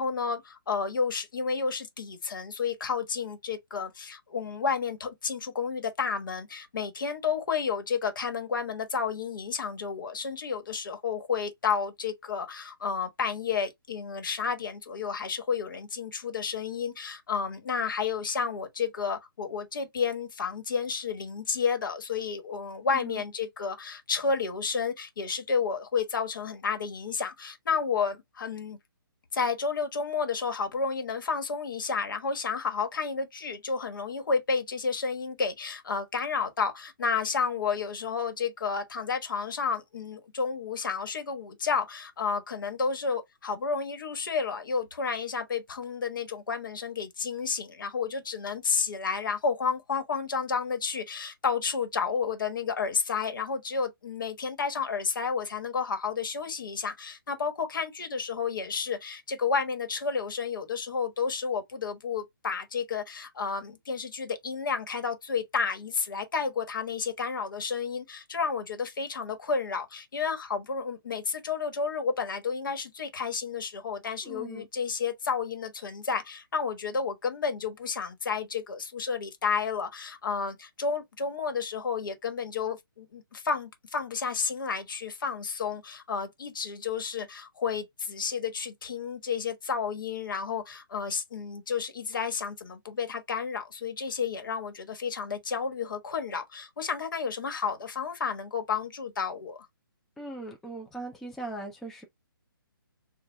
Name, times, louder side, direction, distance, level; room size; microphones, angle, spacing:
voice 1, 0.0-28.8 29.3-99.6, left 5 dB, 65° left, 1.3 m, -31 dB
voice 2, 22.9-23.2 74.2-74.7 100.2-102.0, right 2 dB, ahead, 0.3 m, -39 dB
6.7 x 2.3 x 2.2 m
hypercardioid pair, 150°, 12 cm